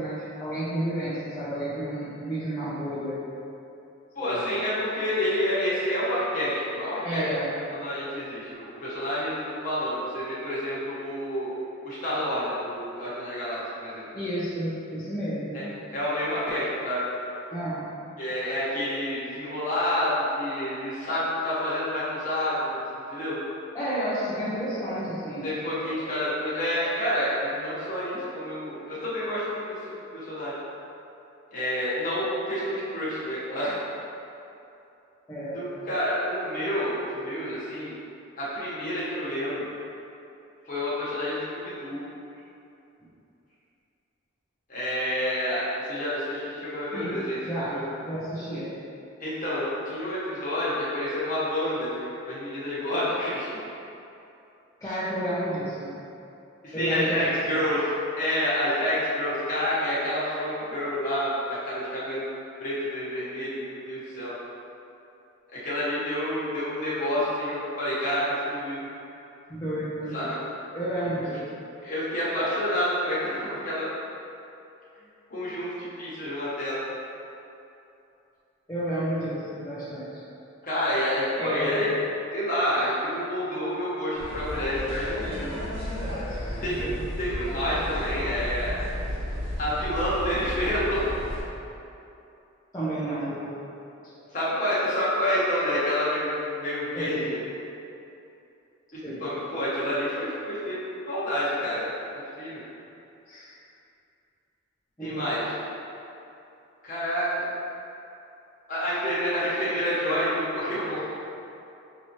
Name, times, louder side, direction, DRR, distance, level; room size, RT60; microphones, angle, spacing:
voice 1, 0.0-3.3 4.2-4.4 7.0-7.5 14.1-15.6 17.5-17.8 23.7-25.5 25.8-26.0 35.3-35.6 46.9-48.7 54.8-55.9 56.7-57.6 69.5-70.1 70.7-71.4 78.7-80.1 81.4-81.9 86.3-87.1 92.7-93.5 96.9-97.2 99.0-99.2 103.3-103.5 105.0-105.4, right 1 dB, 15° left, -13 dB, 0.7 m, -31 dB
voice 2, 4.1-7.2 7.7-11.5 11.8-14.1 15.5-15.6 15.9-17.1 18.2-23.4 25.4-29.8 30.1-30.5 31.5-33.7 35.5-38.0 38.4-39.7 40.6-42.1 44.7-47.4 47.7-47.8 49.2-53.6 54.9-55.0 56.6-62.2 62.6-64.3 65.5-68.8 70.1-70.4 71.2-71.3 71.8-73.9 75.3-76.8 80.6-81.9 82.3-85.5 86.6-86.9 87.2-88.8 89.6-91.0 94.3-97.4 98.9-100.7 101.1-102.6 105.0-105.5 106.8-107.5 108.7-111.0, equal, 40° left, -10 dB, 1.3 m, -28 dB
sound 1, 84.2-91.4, equal, 75° right, 1.5 m, -33 dB
5.8 x 2.8 x 3.1 m, 2.8 s
head